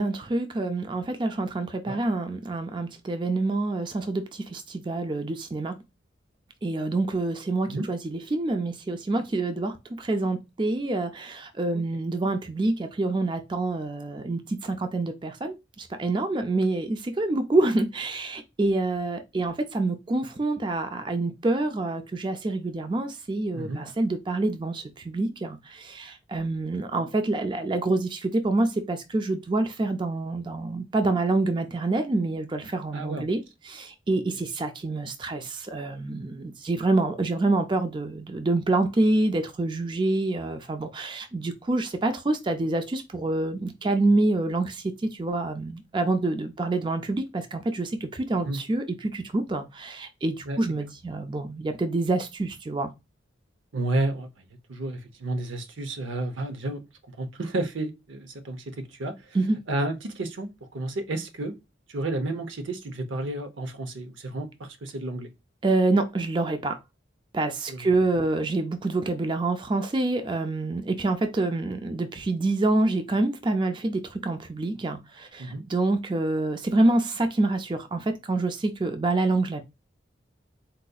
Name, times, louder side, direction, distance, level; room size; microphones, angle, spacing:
voice 1, 0.0-5.7 6.6-33.4 33.7-52.9 59.3-59.6 65.6-66.8 67.3-79.6, right 2 dB, 25° right, 0.4 m, -27 dB
voice 2, 32.9-33.3 48.4-48.6 50.5-50.6 53.7-54.3 54.7-56.8 57.2-59.4 59.7-61.5 61.9-65.3 67.7-67.9 75.4-75.6, right 2 dB, 85° right, 0.7 m, -31 dB
4.0 x 2.6 x 2.3 m
head